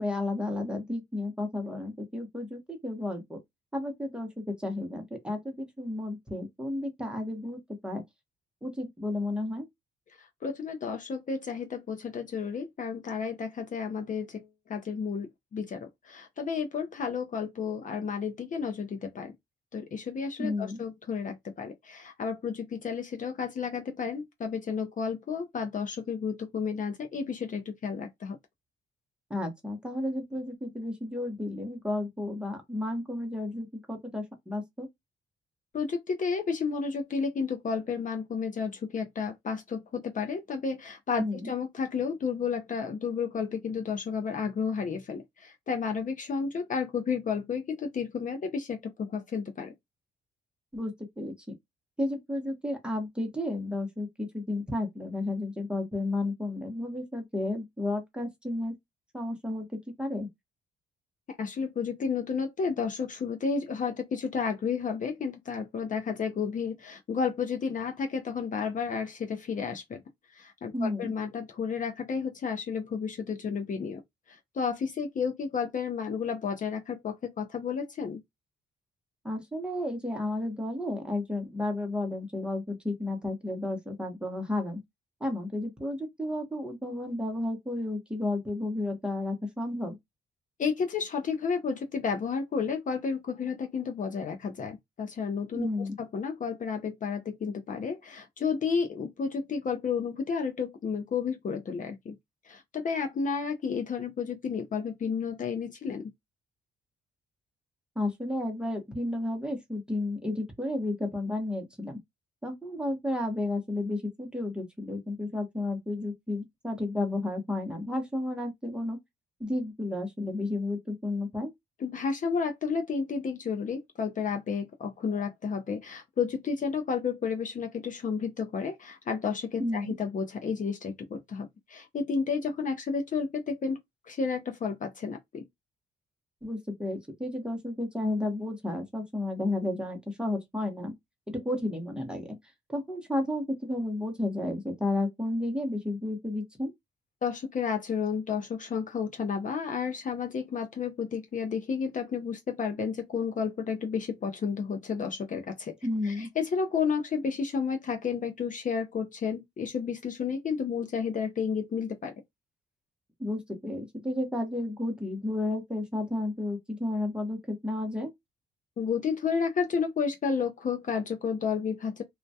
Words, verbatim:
ভাবে আলাদা, আলাদা দিক নিয়ে কথা বলেন। তো কেউ প্রযুক্তি, কেউ গল্প, আবার কেউ দর্শকের চাহিদা। তো এত কিছুর মধ্যে কোন দিকটা আগে গুরুত্ব পায় উচিত বলে মনে হয়? প্রথম এ দর্শকদের চাহিদা বোঝাটা জরুরি। কারণ তারাই দেখা যায় আমাদের যে কাজের মূল বিচারক। তবে এরপর ভালো গল্প আর মানের দিকে নজর দিতে পারেন। তো এসবই আসলে হুম। দর্শক ধরে রাখতে পারে। আবার প্রযুক্তি চাইলে সেটাও কাজে লাগাতে পারেন। তবে যেন গল্প বা দর্শকের গুরুত্ব কমে না যায় এই বিষয়টা একটু খেয়াল রাখতে হবে। আচ্ছা, তাহলে যে প্রযুক্তিতে বেশি জোর দিলে গল্প বা মান কমে যাওয়ার ঝুঁকি কতটা স বাস্তব? প্রযুক্তিতে বেশি মনোযোগ দিলে কিন্তু গল্পের মান কমে যাওয়ার ঝুঁকি একটা বাস্তব হতে পারে। তবে বাহ্যিক হুম। চমক থাকলেও দুর্বল একটা দুর্বল গল্পে কিন্তু দর্শক আবার আগ্রহ হারিয়ে ফেলে। তাই মানবিক সংযোগ আর গভীর গল্পই কিন্তু দীর্ঘমেয়াদে বেশি একটা প্রভাব ফেলতে পারে। বুঝতে পেরেছি। এই যে প্রযুক্তির আপডেটে দর্শক কিছুদিন থাকলেও দেখা যায় যে গল্পের মান কমলে ভবিষ্যতে ব্রডকাস্টিং এর সমস্যা হতে কি পারে? হ্যাঁ, আসলে প্রযুক্তির নতুনত্বে দর্শক শুরুতেই হয়তো কিছুটা আগ্রহী হবে, কিন্তু তারপরে দেখা যায় গভীর গল্প যদি না থাকে তখন বারবার আর সেটা ফিরে আসবে না। আর হুম। গল্পের মানটা ধরে রাখাটাই হচ্ছে আসলে ভবিষ্যতের জন্য বিনিয়োগ। তো অফিসে কেউ কি গল্পের মানগুলা বজায় রাখার পক্ষে কথা বলেছেন? আসলে এই যে আমাদের দলে একজন বারবার বলেন যে গল্প ঠিক না থাকলে দর্শক আগ্রহ হারান। এমন তো এই যে প্রযুক্তিগত উদ্ভাবন ব্যবহার করেও কি গল্পের গভীরতা রাখা সম্ভব? এই ক্ষেত্রে সঠিকভাবে প্রযুক্তি ব্যবহার করলে গল্পের গভীরতা কিন্তু বজায় রাখা যায়। তাছাড়া নতুন হুম। উপস্থাপনা গল্পের আবেগ বাড়াতে কিন্তু পারে, যদি প্রযুক্তি গল্পের অনুভূতি আরো একটু উম গভীর করে তোলে আরকি। তবে আপনারা কি এই ধরনের প্রযুক্তি নিয়ে গল্পে ভিন্নতা এনেছিলেন? আসলে একবার ভিন্নভাবে শুটিং এডিট করে বিজ্ঞাপন বানিয়েছিলাম। তখন গল্পের আবেগ আসলে বেশি ফুটে উঠেছিল, কিন্তু সবসময় প্রযুক্তির সঠিক ব্যবহার হয় না। ভারসাম্য রাখতে কোনো দিকগুলো আসলে বেশি গুরুত্বপূর্ণ পায়? ভারসাম্য রাখতে হলে তিন টি দিক জরুরি। গল্পের আবেগ অক্ষুণ্ণ রাখতে হবে। প্রযুক্তি যেন গল্পের পরিবেশনাকে একটু সমৃদ্ধ করে, আর দর্শকের হুম। চাহিদা বোঝা এই জিনিসটা একটু করতে হবে। এই তিন টাই যখন একসাথে চলবে দেখবেন সেরা একটা ফল পাচ্ছেন আপনি। বুঝতে পেরেছি। তো এই যে দর্শকের চাহিদা বোঝা সবসময় দেখা যায় যে অনেকটা সহজ হয় না। একটু কঠিনই মনে লাগে। তখন সাধারণত কিভাবে বোঝা যায় যে তারা কোন দিকে বেশি গুরুত্ব দিচ্ছেন? দর্শকের আচরণ, দর্শক সংখ্যা ওঠানামা আর সামাজিক মাধ্যমে প্রতিক্রিয়া দেখেই কিন্তু আপনি বুঝতে পারবেন যে কোন গল্পটা একটু বেশি পছন্দ হচ্ছে দর্শকের কাছে। হুম। এছাড়া কোন অংশে বেশি সময় থাকেন বা একটু শেয়ার করছেন, এসব বিশ্লেষণেই কিন্তু মূল চাহিদার একটা ইঙ্গিত মিলতে পারে। বুঝতে পেরেছি। তো এই যে কাজের গতি ধরে রাখতে সাধারণত কি ধরনের পদক্ষেপ নেওয়া যায়? গতি ধরে রাখার জন্য পরিষ্কার লক্ষ্য, কার্যকর দল বিভাজন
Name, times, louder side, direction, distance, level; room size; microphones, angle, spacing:
voice 1, 0.0-3.4 3.7-8.0 8.6-9.7 20.4-20.8 29.3-34.9 41.2-41.5 50.7-51.5 52.0-58.7 59.1-59.7 60.0-60.3 70.7-71.1 79.2-84.8 85.2-90.0 95.5-96.0 108.0-112.0 112.4-119.0 119.4-121.5 129.6-129.9 136.4-140.9 141.3-142.3 142.7-146.7 155.8-156.3 163.2-168.1, left 2 dB, 5° right, 0.8 m, -32 dB
voice 2, 10.4-19.3 19.7-28.4 35.7-49.7 61.3-70.0 70.3-74.0 74.3-78.2 90.6-102.1 102.5-106.0 121.8-133.8 134.1-135.4 147.2-155.8 156.0-162.1 168.8-172.0, left 6 dB, 40° left, 0.5 m, -32 dB
2.2 x 2.1 x 2.6 m
cardioid pair, 90°, 20 cm